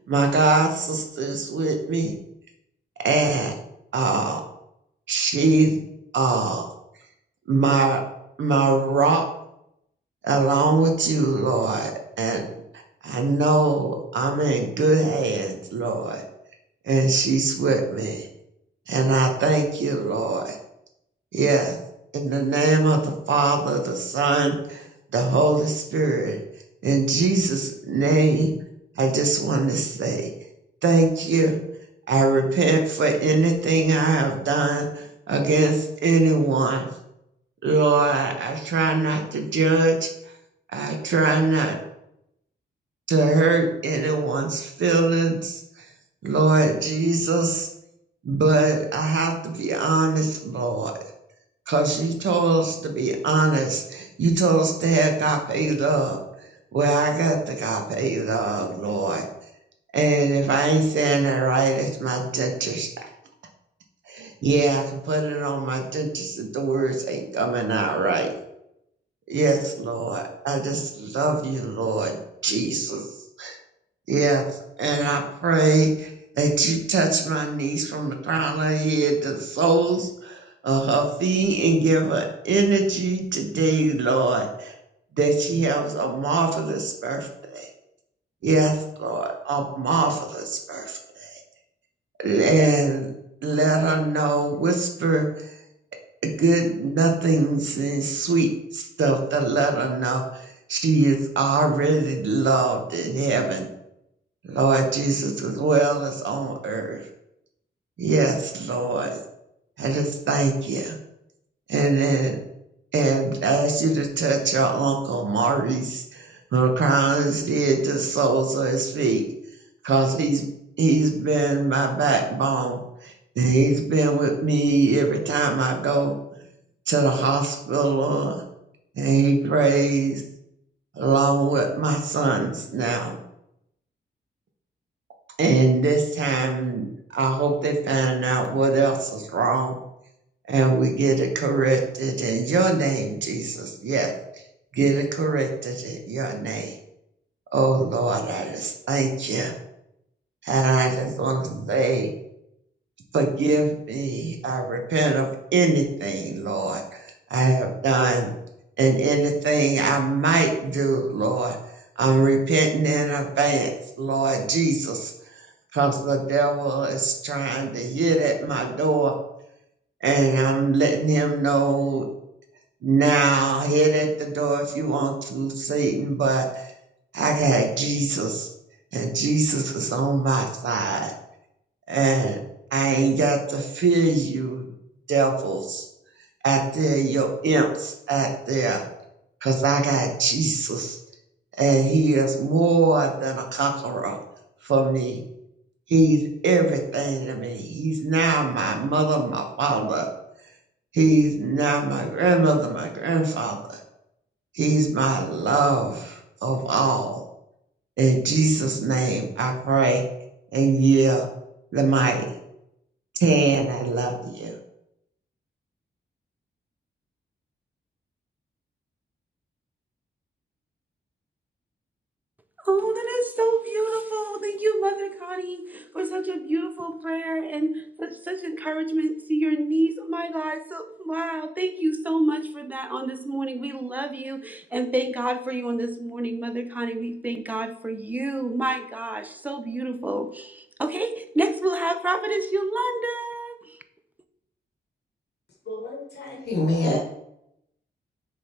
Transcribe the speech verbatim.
My God sister is with me, and uh, she's uh, my my rock along with you, Lord. And I know I'm in good hands, Lord, and she's with me. And I thank you, Lord. Yes, in the name of the Father, the Son, the Holy Spirit, in Jesus' name, I just want to say thank you. I repent for anything I have done against anyone. Lord, I, I try not to judge. I try not to hurt anyone's feelings, Lord Jesus. But I have to be honest, Lord, because you told us to be honest. You told us to have agape love. Well, I got the agape love, Lord. And if I ain't saying that right, it's my dentures. Yeah, I can put it on my dentures if the words ain't coming out right. Yes, Lord. I just love you, Lord Jesus. Yes, and I pray that you touch my niece from the crown of her head to the soles of her feet and give her energy today, Lord, that she has a marvelous birthday. Yes, Lord, a marvelous birthday. And let her know, whisper good nothings and sweet stuff to let her know she is already loved in heaven, Lord Jesus, as well as on earth. Yes, Lord. I just thank you. And then, and ask you to touch your uncle Maurice from the crown of his head to the soles of his feet. Cause he's, he's been my backbone. And he's been with me every time I go to the hospital. And he prays along with my sons now. And this time, I hope they find out what else is wrong and we get it corrected in your name, Jesus. Yes, get it corrected in your name. Oh, Lord, I just thank you. And I just want to say, forgive me. I repent of anything, Lord, I have done and anything I might do, Lord. I'm repenting in advance, Lord Jesus, because the devil is trying to hit at my door, and I'm letting him know now, hit at the door if you want to, Satan, but I got Jesus, and Jesus is on my side, and I ain't got to fear you devils out there, your imps out there, because I got Jesus, and he is more than a conqueror for me. He's everything to me. He's now my mother, my father. He's now my grandmother, my grandfather. He's my love of all. In Jesus' name, I pray and yield the mic. Tan, I love you. Oh, that is so beautiful. Thank you, Mother Connie, for such a beautiful prayer and such, such encouragement to your niece. Oh my God. So, wow. Thank you so much for that on this morning. We love you and thank God for you on this morning, Mother Connie. We thank God for you. My gosh. So beautiful. Okay. Next, we'll have Prophetess Yolanda. Amen.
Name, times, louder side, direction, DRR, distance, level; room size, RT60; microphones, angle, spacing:
voice 1, 0.1-2.2 3.0-3.5 3.9-4.4 5.1-5.8 6.1-6.7 7.5-8.0 8.4-9.2 10.2-11.9 12.2-12.4 13.0-16.2 16.8-18.3 18.9-20.6 21.3-21.8 22.1-24.9 25.1-26.4 26.8-28.5 29.0-30.3 30.8-31.6 32.1-36.9 37.6-40.1 40.7-41.8 43.1-45.6 46.2-47.7 48.2-50.9 51.7-56.2 56.7-59.3 59.9-62.9 64.1-68.3 69.3-72.2 72.4-73.1 73.4-73.6 74.1-84.7 85.2-87.7 88.4-91.4 92.2-93.1 93.4-95.5 96.2-103.7 104.5-107.0 108.0-109.2 109.8-111.0 111.7-112.4 112.9-119.2 119.8-120.5 120.8-126.1 126.9-128.4 129.0-130.2 130.9-133.2 135.4-139.8 140.5-144.1 144.7-146.7 147.5-149.5 150.4-152.1 153.1-158.3 158.8-161.6 162.0-163.7 164.0-165.1 165.7-169.1 170.0-172.0 172.8-176.7 177.1-178.5 178.9-181.1 181.9-182.4 182.7-184.7 185.1-185.8 186.4-188.8 189.4-191.0 191.6-194.2 194.6-195.2 195.9-200.1 200.9-203.8 204.5-207.2 208.0-210.0 210.5-211.3 211.7-212.3 213.2-214.5, right 3 dB, 80° right, 5 dB, 1.1 m, -22 dB
voice 2, 222.6-243.8, right 2 dB, 10° right, 9 dB, 0.4 m, -27 dB
voice 3, 245.7-247.0, left 1 dB, 60° left, 1 dB, 1.0 m, -26 dB
6.6 x 3.8 x 4.5 m, 0.79 s
wide cardioid pair, 150°, 19 cm